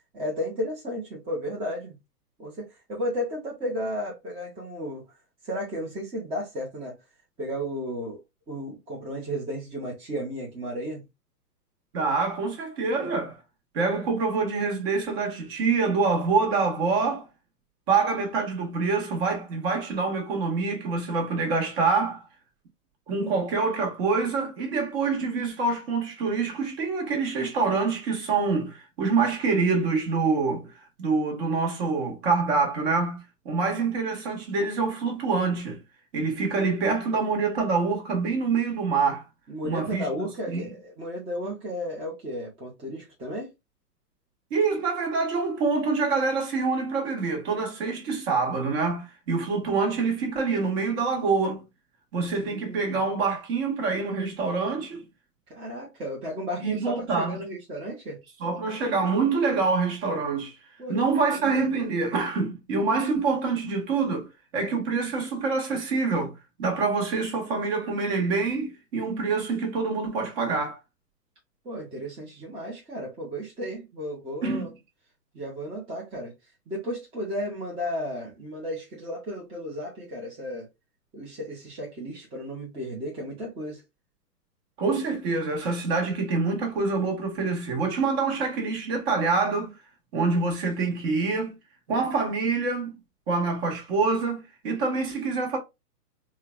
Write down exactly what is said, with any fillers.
É até interessante, pô, é verdade. Você, eu vou até tentar pegar, pegar então o. Será que eu não sei se dá certo, né? Pegar o, o comprovante de residência de uma tia minha que mora aí. Dá, com certeza. Pega o comprovante de residência da titia, do avô, da avó, paga metade do preço, vai, vai te dar uma economia que você vai poder gastar com qualquer outra coisa. E depois de visitar os pontos turísticos, tem aqueles restaurantes que são os mais queridos do, do, do nosso cardápio, né? O mais interessante deles é o flutuante. Ele fica ali perto da Mureta da Urca, bem no meio do mar. Uma Mureta da vista Urca, assim. é- Mureta da Urca é, é o quê? É ponto turístico também? E, na verdade, é um ponto onde a galera se reúne para beber, toda sexta e sábado, né? E o flutuante, ele fica ali, no meio da lagoa. Você tem que pegar um barquinho para ir no restaurante Caraca, eu pego um e barquinho só pra chegar no voltar, restaurante? só para chegar. Muito legal o restaurante. Pô, que Não vai se maneiro. arrepender. E o mais importante de tudo é que o preço é super acessível. Dá para você e sua família comerem bem e um preço em que todo mundo pode pagar. Pô, interessante demais, cara. Pô, gostei. Vou, vou, já vou anotar, cara. Depois se tu puder mandar, me mandar escrito lá pelo, pelo Zap, cara, essa, esse checklist para não me perder, que é muita coisa. Com certeza, essa cidade aqui tem muita coisa boa para oferecer. Vou te mandar um checklist detalhado, onde você tem que ir com a família, com a, com a esposa, e também se quiser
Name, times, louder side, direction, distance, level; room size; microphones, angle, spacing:
voice 1, 0.1-2.0 2.4-5.0 5.4-7.0 7.4-8.2 8.5-11.0 23.1-23.4 39.5-43.5 52.4-53.0 55.5-58.2 60.8-61.0 61.3-61.6 71.6-74.7 75.3-76.3 76.7-80.7 81.1-83.8, equal, 10° right, 0.8 m, -34 dB
voice 2, 11.9-13.4 13.7-17.3 17.9-22.2 23.1-30.7 31.0-35.8 36.1-39.2 39.6-40.1 40.5-40.7 44.5-51.6 52.1-55.0 56.6-57.4 58.4-60.6 60.9-64.3 64.5-66.3 66.6-70.8 74.4-74.7 84.8-89.7 90.1-91.5 91.9-93.0 93.3-95.6, right 4 dB, 40° right, 1.5 m, -26 dB
4.3 x 2.3 x 2.4 m
hypercardioid pair, 130°, 48 cm